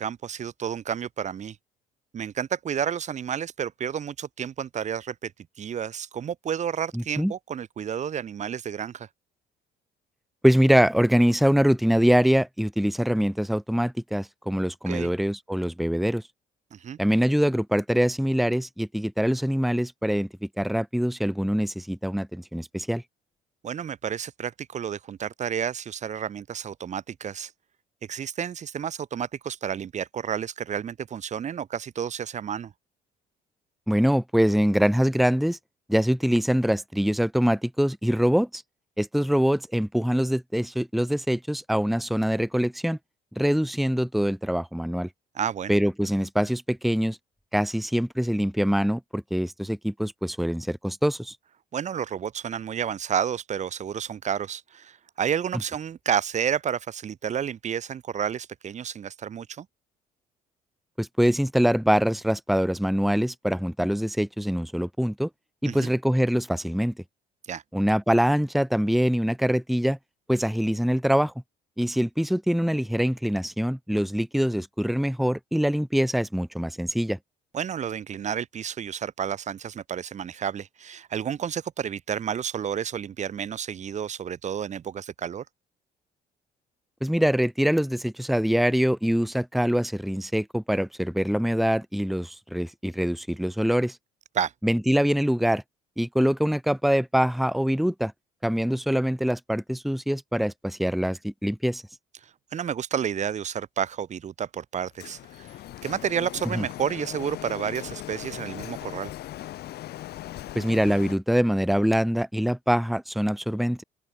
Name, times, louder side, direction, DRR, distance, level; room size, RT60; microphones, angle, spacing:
voice 1, 0.0-1.6 2.1-5.3 5.6-9.1 14.9-15.1 16.7-17.0 23.6-27.5 28.1-32.7 45.3-45.8 51.7-59.7 65.7-65.9 67.5-67.6 77.5-85.4 94.3-94.5 102.2-105.6 105.8-109.1, right 8 dB, 45° right, 1.9 m, -31 dB
voice 2, 6.9-7.3 10.4-16.2 17.0-23.0 33.9-35.6 35.9-38.6 39.0-43.0 43.3-45.1 45.7-47.2 47.5-51.3 61.0-65.3 65.6-66.9 67.7-70.0 70.3-71.3 71.8-77.2 87.0-94.0 94.6-95.6 96.0-98.1 98.4-101.8 106.5-106.6 110.5-113.8, equal, ahead, 1.5 m, -24 dB
Printer, 105.0-111.2, left 14 dB, 70° left, 2.9 m, -39 dB
open air
cardioid pair, 110°, 17 cm